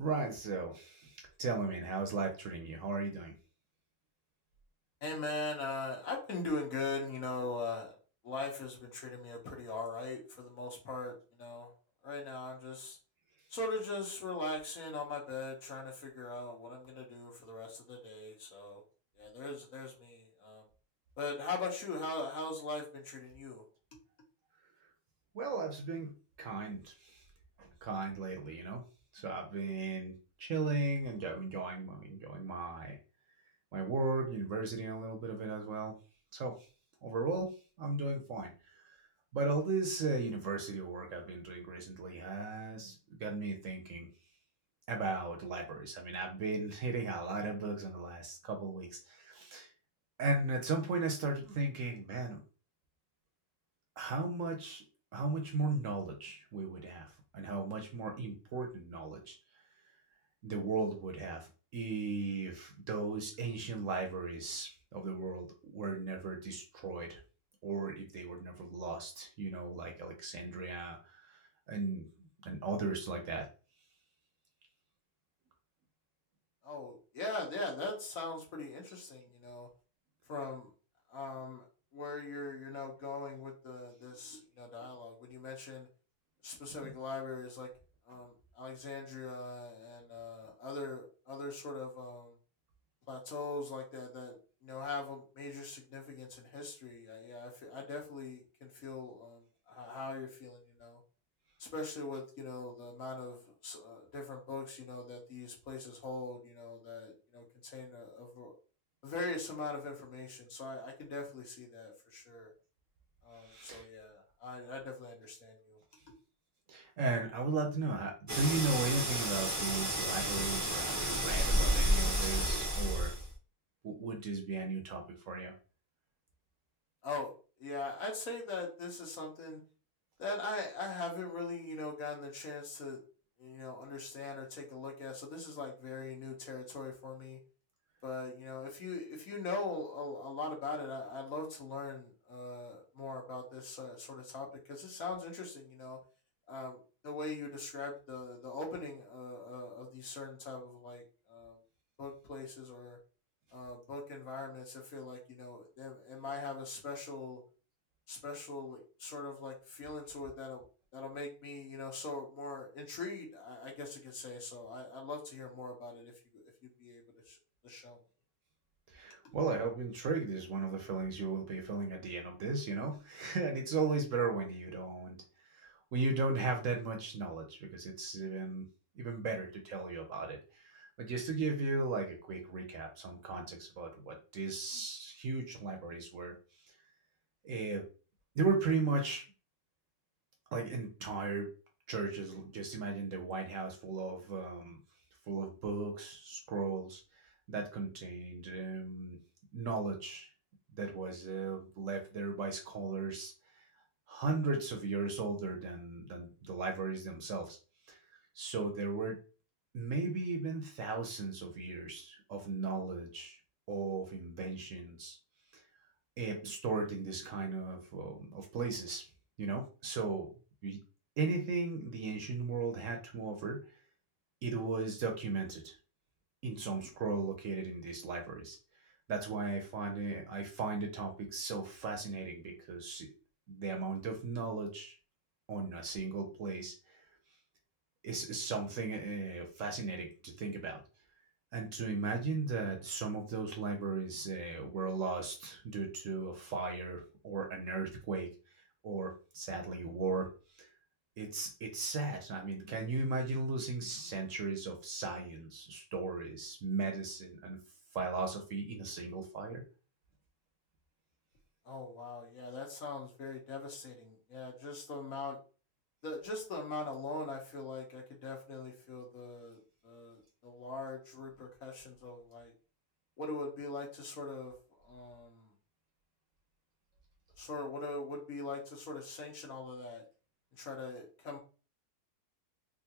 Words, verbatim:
Right, so tell me, man, how's life treating you? How are you doing? Hey man, uh, I've been doing good. You know, uh, life has been treating me pretty all right for the most part. You know, right now I'm just sort of just relaxing on my bed, trying to figure out what I'm gonna do for the rest of the day. So yeah, there's there's me. Um, but how about you? How how's life been treating you? Well, I've been kind, kind lately, you know. So I've been chilling and just enjoying, my- enjoying my my work, university, and a little bit of it as well. So overall, I'm doing fine. But all this uh, university work I've been doing recently has got me thinking about libraries. I mean, I've been hitting a lot of books in the last couple of weeks, and at some point, I started thinking, man, how much how much more knowledge we would have and how much more important knowledge the world would have if those ancient libraries of the world were never destroyed or if they were never lost, you know, like Alexandria and and others like that. Oh yeah, yeah, that sounds pretty interesting. You know, from um where you're you're now going with the this you know dialogue when you mentioned specific libraries like um Alexandria and uh, other other sort of um plateaus like that that you know have a major significance in history. Uh, yeah, I, fe- I definitely can feel um h- how you're feeling. You know, especially with you know the amount of uh, different books you know that these places hold. You know that you know contain a, a, v- a various amount of information. So I, I can definitely see that for sure. Um. So yeah, I I definitely understand you. And I would like to know, how, do you know anything about these libraries or have you read about any of this or w- would this be a new topic for you? Oh, yeah, I'd say that this is something that I I haven't really, you know, gotten the chance to, you know, understand or take a look at. So this is like very new territory for me. But, you know, if you if you know a, a lot about it, I, I'd love to learn uh more about this uh, sort of topic because it sounds interesting, you know. Um the way you described the the opening uh, uh of these certain type of like um book places or uh, book environments, I feel like you know it, it might have a special, special like, sort of like feeling to it that'll that'll make me you know so more intrigued. I, I guess you could say so. I I'd love to hear more about it if you if you'd be able to, sh- to show me. Well, I hope intrigued is one of the feelings you will be feeling at the end of this, you know? And it's always better when you don't when you don't have that much knowledge because it's even even better to tell you about it. But just to give you like a quick recap, some context about what these huge libraries were, uh, they were pretty much like entire churches. Just imagine the White House full of um, full of books, scrolls that contained um, knowledge that was uh, left there by scholars hundreds of years older than than the libraries themselves. So there were maybe even thousands of years of knowledge of inventions eh, stored in this kind of um, of places. You know, so we, anything the ancient world had to offer, it was documented in some scroll located in these libraries. That's why I find it, I find the topic so fascinating because the amount of knowledge on a single place is, is something uh, fascinating to think about. And to imagine that some of those libraries uh, were lost due to a fire or an earthquake or sadly war, it's it's sad. I mean, can you imagine losing centuries of science, stories, medicine, and philosophy in a single fire? Oh wow, yeah, that sounds very devastating. Yeah, just the amount, the just the amount alone, I feel like I could definitely feel the the the large repercussions of like what it would be like to sort of um sort of what it would be like to sort of sanction all of that and try to come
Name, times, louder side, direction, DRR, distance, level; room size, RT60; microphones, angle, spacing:
voice 1, 0.0-3.3 25.3-26.1 26.4-27.2 27.6-28.8 29.1-33.0 33.7-35.9 36.3-36.5 37.0-37.5 37.8-38.5 39.3-44.1 44.9-49.7 50.2-52.4 54.0-54.8 55.1-59.4 60.4-67.2 67.6-73.5 113.3-113.9 116.7-123.1 123.8-125.5 168.9-175.2 175.5-178.7 179.0-186.3 187.4-187.8 188.3-189.2 190.5-191.5 191.9-194.8 195.3-199.2 199.5-200.3 200.8-203.3 204.1-207.6 207.9-208.0 208.4-209.2 209.7-213.4 213.7-215.2 216.2-219.0 219.4-220.3 220.6-220.8 221.2-223.6 224.4-225.7 226.4-228.6 229.1-233.1 233.5-234.9 235.5-237.0 238.0-240.8 241.5-248.3 248.8-250.3 250.6-250.7 251.2-257.6 257.9-259.6, right 3 dB, 65° right, 3 dB, 0.9 m, -36 dB
voice 2, 5.0-7.9 8.2-11.7 12.0-13.0 13.5-18.8 19.2-20.6 21.2-23.6 76.6-79.7 80.3-80.7 81.1-81.6 81.9-85.9 86.4-87.7 88.1-92.4 93.1-94.4 94.6-101.0 101.6-108.5 109.0-112.5 113.2-115.8 127.0-127.3 127.6-129.6 130.2-133.0 133.4-137.4 138.0-146.0 146.5-146.8 147.0-151.6 152.0-153.0 153.5-157.4 158.1-160.6 160.9-167.4 167.6-168.0 261.6-265.4 266.0-272.5 273.2-274.6 274.8-275.5 277.4-280.0 280.6-281.4, left 3 dB, 65° left, 0 dB, 1.3 m, -41 dB
sound 1, 118.3-123.3, right 1 dB, 20° right, 0.4 m, -31 dB
3.6 x 2.5 x 2.8 m, 0.35 s
omnidirectional pair, 1.7 m